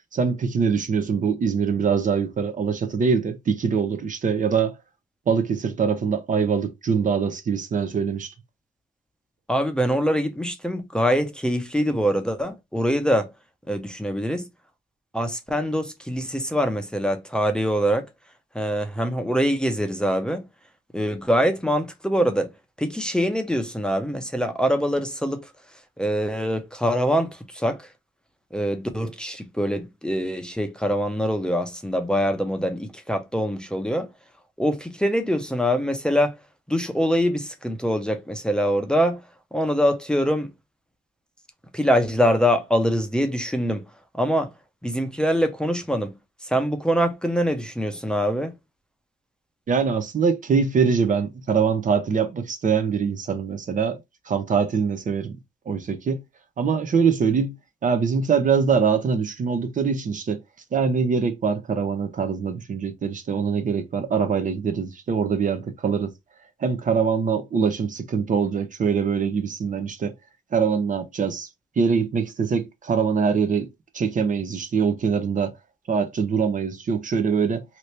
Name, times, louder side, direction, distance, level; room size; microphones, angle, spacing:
voice 1, 0.1-4.8 5.3-8.3 49.7-54.0 54.3-55.4 55.7-56.2 56.6-57.6 57.8-60.4 60.7-66.1 66.6-70.1 70.5-71.5 71.8-73.7 73.9-75.5 75.9-77.6, right 6 dB, 40° right, 0.6 m, -23 dB
voice 2, 9.5-13.3 13.7-14.5 15.1-18.1 18.5-20.4 20.9-22.5 22.8-25.5 26.0-27.9 28.5-34.1 34.6-36.3 36.7-39.2 39.5-40.5 41.7-43.8 44.1-44.5 44.8-46.2 46.4-48.5, equal, 5° left, 0.7 m, -24 dB
2.9 x 2.7 x 3.2 m
cardioid pair, 90°, 20 cm